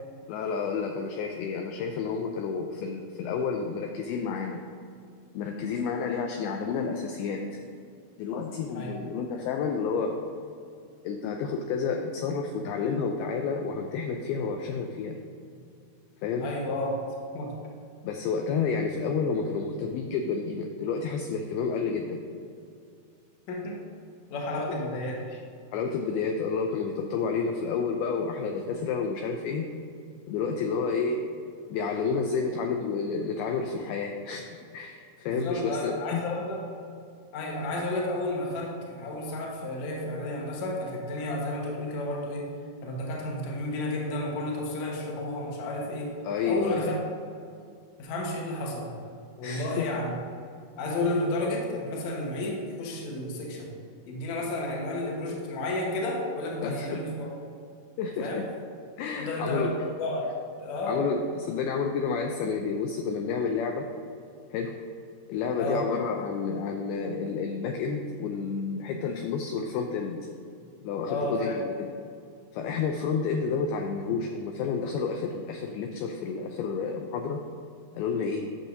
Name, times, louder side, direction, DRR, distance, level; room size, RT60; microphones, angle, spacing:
voice 1, 0.3-4.7 5.3-7.6 8.2-10.2 11.0-15.2 16.2-16.5 18.0-22.3 24.8-24.9 25.7-29.7 30.3-31.2 31.7-36.3 46.2-46.8 49.4-50.0 56.6-57.1 58.0-58.5 59.0-59.7 60.8-63.9 64.5-64.8 65.3-70.3 70.8-71.9 72.5-77.4 77.9-78.4, left 5 dB, 85° left, 3 dB, 2.2 m, -30 dB
voice 2, 16.4-17.0 17.3-17.5 23.5-23.8 24.3-25.4 35.2-36.6 37.3-42.5 42.8-46.1 46.4-46.9 48.0-48.9 49.4-50.1 50.8-53.7 54.1-57.3 58.2-58.4 59.2-60.3 60.6-61.1 65.6-65.9 71.1-71.6, left 1 dB, 65° left, -1 dB, 1.9 m, -32 dB
11.0 x 6.6 x 2.7 m, 2.4 s
omnidirectional pair, 4.8 m